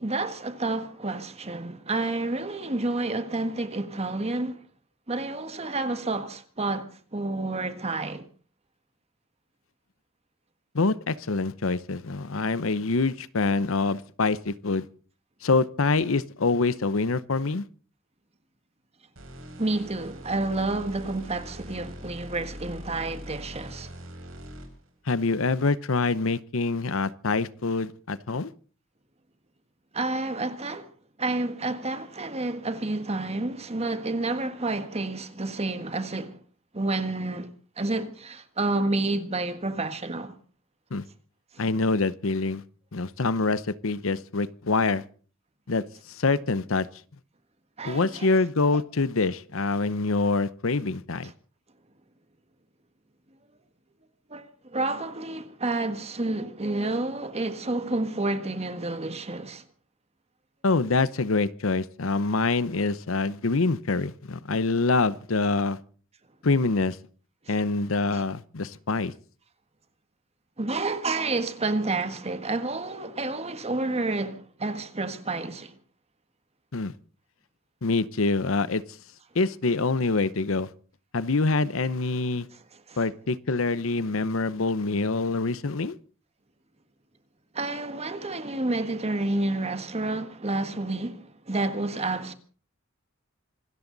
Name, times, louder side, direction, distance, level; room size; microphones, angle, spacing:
voice 1, 0.0-4.6 5.1-8.3 19.6-24.0 29.9-30.9 31.2-36.4 36.7-37.5 37.8-40.4 47.8-48.3 51.2-51.3 54.3-59.6 67.4-67.6 68.1-68.2 70.6-75.7 82.5-82.6 82.9-83.0 87.5-92.3, right 2 dB, 30° right, 1.6 m, -29 dB
voice 2, 10.7-14.9 15.4-17.7 25.1-28.5 40.9-41.0 41.6-42.6 42.9-45.0 45.7-46.9 47.8-51.3 60.6-65.8 66.4-67.0 67.5-69.1 76.7-76.9 77.8-78.8 79.3-80.7 81.1-82.5 83.0-86.0, left 3 dB, 75° left, 0.9 m, -25 dB
sound 1, 19.2-24.9, equal, 70° right, 5.7 m, -42 dB
26.0 x 13.5 x 4.0 m
head